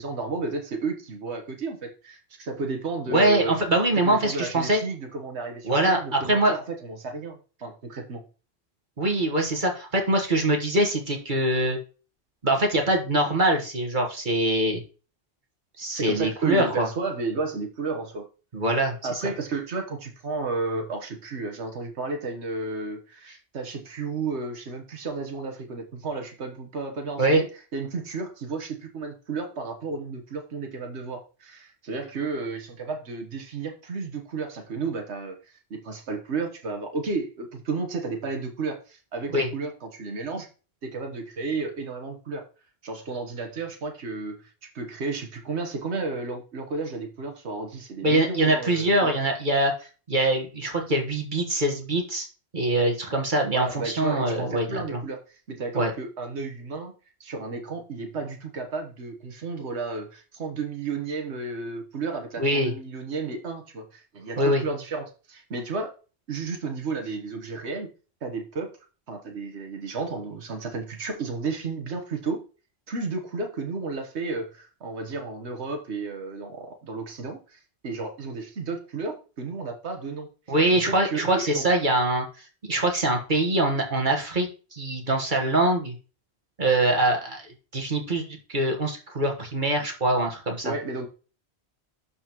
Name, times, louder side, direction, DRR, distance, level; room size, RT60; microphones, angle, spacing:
voice 1, 0.0-3.5 4.0-8.2 15.9-18.2 19.0-27.5 27.7-40.5 40.8-42.4 42.8-49.1 53.5-56.9 57.2-65.9 66.3-67.9 68.2-68.7 69.1-72.4 72.9-80.3 80.7-81.6 90.6-91.1, right 4 dB, 90° right, 4 dB, 1.5 m, -32 dB
voice 2, 3.1-4.8 5.7-6.0 6.2-6.5 9.0-11.8 12.4-14.8 15.8-16.9 18.5-19.0 27.2-27.4 39.3-39.5 48.0-49.7 50.1-52.3 52.5-55.0 55.7-55.9 62.4-62.7 64.4-64.6 80.5-82.3 82.7-85.9 86.6-87.4 87.7-90.7, right 1 dB, 50° right, 2 dB, 1.6 m, -23 dB
12.5 x 4.3 x 2.9 m, 0.35 s
omnidirectional pair, 1.1 m